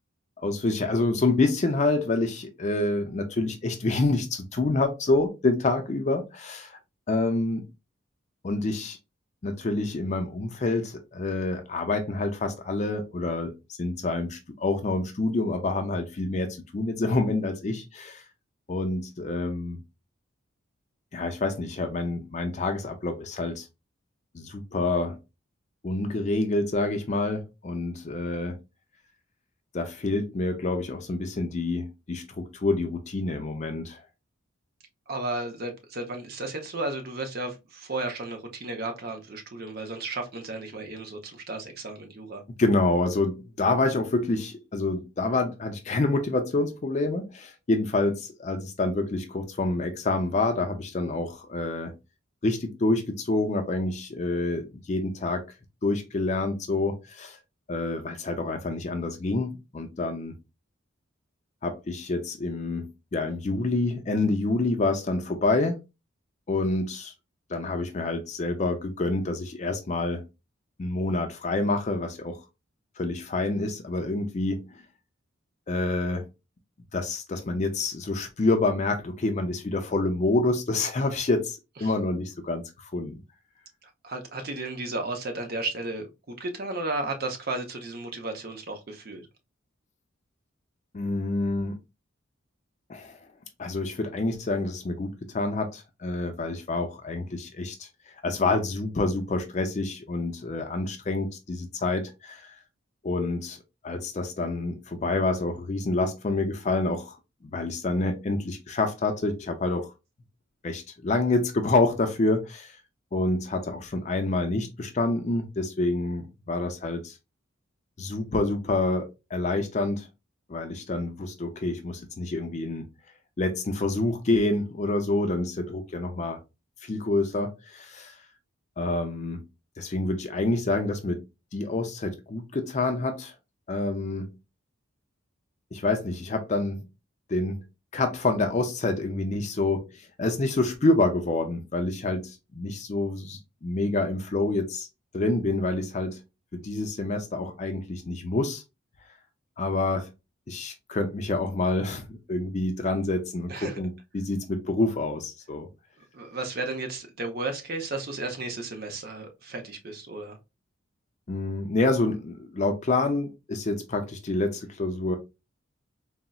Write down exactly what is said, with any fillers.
Ausweiche also, so 'n bisschen halt, weil ich, äh, natürlich echt wenig zu tun habe so den Tag über. Ähm, und ich natürlich in meinem Umfeld, äh, arbeiten halt fast alle oder sind zwar im Stu auch noch im Studium, aber haben halt viel mehr zu tun jetzt im Moment als ich. Und, ähm ja, ich weiß nicht, ja, mein mein Tagesablauf ist halt super ungeregelt, sage ich mal. Und, äh da fehlt mir, glaube ich, auch so 'n bisschen die die Struktur, die Routine im Moment. Aber seit seit wann ist das jetzt so? Also, du wirst ja vorher schon 'ne Routine gehabt haben fürs Studium, weil sonst schafft man's ja nicht mal eben so zum Staatsexamen in Jura. Genau, also, da war ich auch wirklich also, da war hatte ich keine Motivationsprobleme. Jedenfalls, als es dann wirklich kurz vorm Examen war, da habe ich dann auch, äh, richtig durchgezogen, habe eigentlich, äh, jeden Tag durchgelernt so, äh, weil's halt auch einfach nicht anders ging. Und dann habe ich jetzt im ja, im Juli Ende Juli war's dann vorbei und dann habe ich mir halt selber gegönnt, dass ich erst mal 'n Monat frei mache, was ja auch völlig fein ist, aber irgendwie, äh, dass dass man jetzt so spürbar merkt: „Okay, man ist wieder voll im Modus“, das habe ich jetzt immer noch nicht so ganz gefunden. Hat hat dir denn diese Auszeit an der Stelle gut getan oder hat das quasi zu diesem Motivationsloch geführt? Hm. Also, ich würde eigentlich sagen, dass es mir gut getan hat, äh, weil ich war auch eigentlich echt es war halt super, super stressig und, äh, anstrengend diese Zeit. Und als das dann vorbei war, ist auch Riesenlast von mir gefallen, auch weil ich's dann e endlich geschafft hatte. Ich habe halt auch recht lang jetzt gebraucht dafür und hatte auch schon einmal nicht bestanden. Deswegen war das halt super, super erleichternd, weil ich dann wusste: „Okay, ich muss jetzt nicht irgendwie in 'n letzten Versuch gehen oder so“, dann ist der Druck ja noch mal viel größer. Ähm, deswegen würde ich eigentlich sagen, dass mir die Auszeit gut getan hat. Ähm ich weiß nicht, ich habe dann den Cut von der Auszeit irgendwie nicht so er ist nicht so spürbar geworden, weil ich halt nicht so s mega im Flow jetzt drin bin, weil ich's halt für dieses Semester auch eigentlich nicht muss. Aber ich könnte mich ja auch mal irgendwie dransetzen und gucken, wie sieht's mit Beruf aus, so. W was wäre denn jetzt der Worst Case, dass du's erst nächstes Semester fertig bist, oder? Hm, ne, also, laut Plan ist jetzt praktisch die letzte Klausur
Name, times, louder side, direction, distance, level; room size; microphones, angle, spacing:
voice 1, 0.4-6.8 7.1-7.6 8.4-9.0 9.4-13.5 13.8-18.2 18.7-19.8 21.1-23.7 24.3-25.2 25.8-28.6 29.7-34.0 42.6-51.9 52.4-55.4 55.8-57.4 57.7-60.4 61.6-65.8 66.5-67.1 67.5-70.2 70.8-72.4 73.0-74.8 75.7-76.3 76.9-83.2 90.9-91.8 92.9-93.2 93.6-97.9 98.2-102.5 103.0-103.6 103.8-107.2 107.4-109.9 110.6-112.7 113.1-117.1 118.0-120.1 120.5-122.9 123.4-126.4 126.8-128.2 128.8-129.4 129.8-131.2 131.5-133.3 133.7-134.4 135.7-136.9 137.3-137.7 137.9-144.9 145.1-146.2 146.5-148.6 149.6-150.1 150.5-155.7 161.3-165.2, left 2 dB, 35° left, 0.4 m, -27 dB
voice 2, 35.1-42.4 81.8-81.9 83.8-89.3 153.5-153.8 156.1-160.4, right 2 dB, 45° right, 0.6 m, -34 dB
3.8 x 2.0 x 2.3 m
head